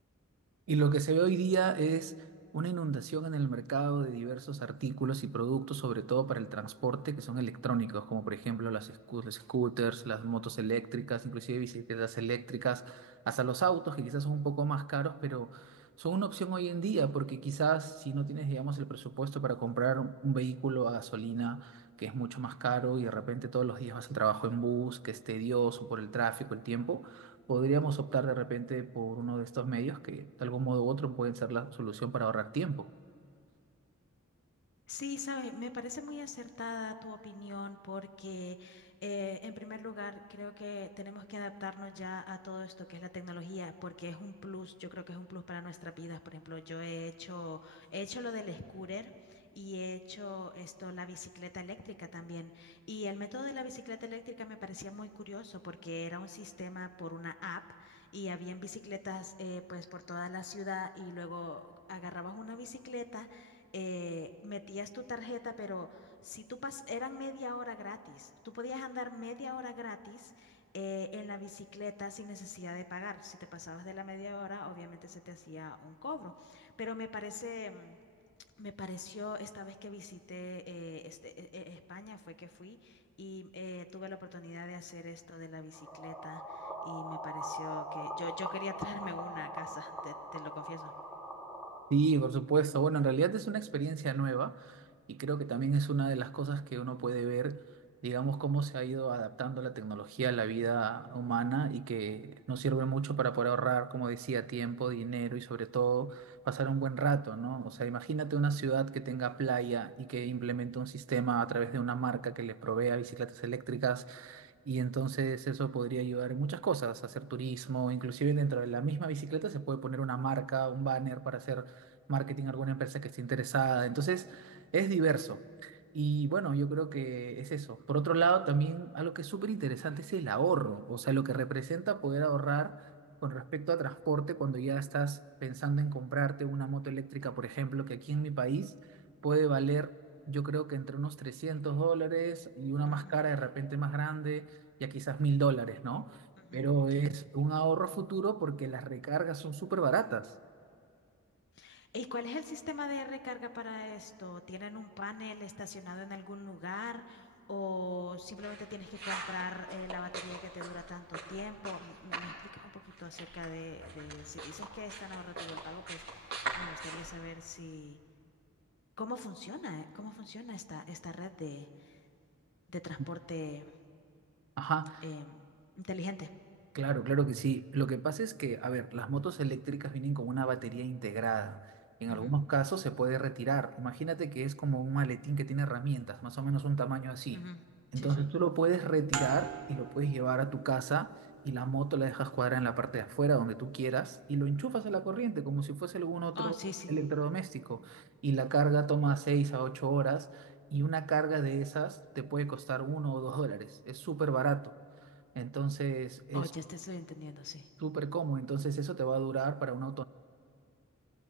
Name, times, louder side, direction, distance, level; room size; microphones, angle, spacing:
voice 1, 0.7-2.1 2.5-32.9 91.9-94.8 95.1-97.6 98.0-132.7 133.2-138.7 139.2-139.9 140.3-144.5 144.8-146.1 146.5-150.3 174.6-175.0 176.7-181.6 182.0-187.4 187.9-191.1 191.4-196.6 196.9-204.7 205.4-206.5 207.8-210.0, right 6 dB, 70° right, 0.4 m, -32 dB
voice 2, 34.9-78.0 78.6-90.9 142.8-143.2 146.4-146.6 151.6-168.0 169.0-172.0 172.7-173.7 175.0-175.4 175.8-176.3 182.1-182.3 187.3-187.6 188.0-188.3 196.3-197.1 206.3-207.7, left 3 dB, 50° left, 0.8 m, -42 dB
sound 1, 85.7-91.8, right 1 dB, ahead, 2.4 m, -42 dB
sound 2, 158.1-162.4 162.7-168.0, right 3 dB, 45° right, 2.3 m, -43 dB
sound 3, 189.1-194.4, right 7 dB, 85° right, 1.0 m, -44 dB
24.0 x 15.0 x 8.0 m
head